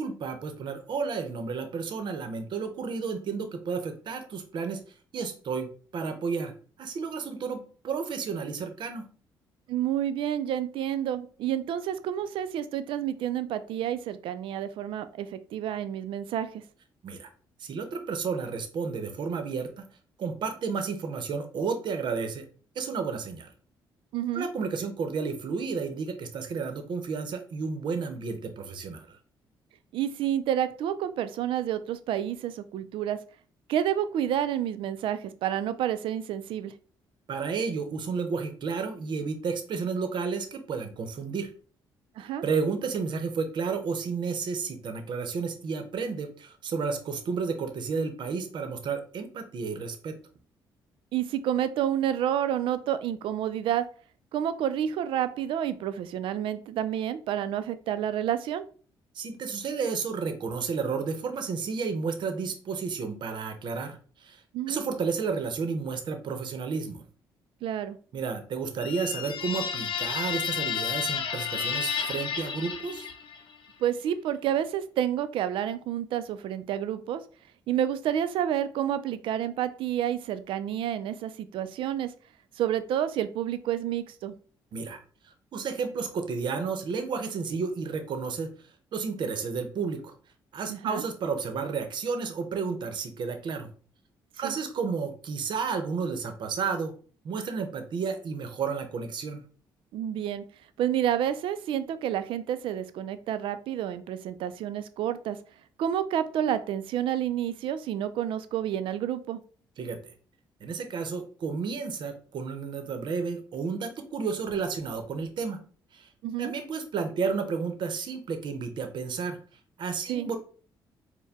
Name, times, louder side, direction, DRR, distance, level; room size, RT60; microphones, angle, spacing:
voice 1, 0.0-4.8 5.1-6.5 6.8-9.1 17.0-17.3 17.6-19.8 20.2-22.4 22.7-23.5 24.3-29.2 37.3-41.5 42.4-50.2 59.1-64.4 64.7-67.1 68.1-73.1 84.7-85.0 85.2-88.5 88.9-90.1 90.5-93.7 94.4-96.9 97.2-99.4 109.8-110.0 110.6-115.6 115.9-116.1 116.4-119.4 119.8-120.4, right 5 dB, 60° right, 7 dB, 0.8 m, -32 dB
voice 2, 9.7-16.6 24.1-24.5 29.9-33.2 33.7-36.7 42.2-42.4 51.1-53.9 54.3-58.6 64.5-64.8 67.6-68.0 73.8-77.2 77.7-82.1 82.6-84.3 90.7-91.0 94.4-94.6 99.9-100.4 100.8-105.4 105.8-109.4 116.2-116.5 120.1-120.3, right 10 dB, 75° right, 12 dB, 0.4 m, -29 dB
sound 1, 68.8-73.5, left 7 dB, 65° left, 0.6 m, -31 dB
4.5 x 2.2 x 3.5 m, 0.41 s
cardioid pair, 90°, 9 cm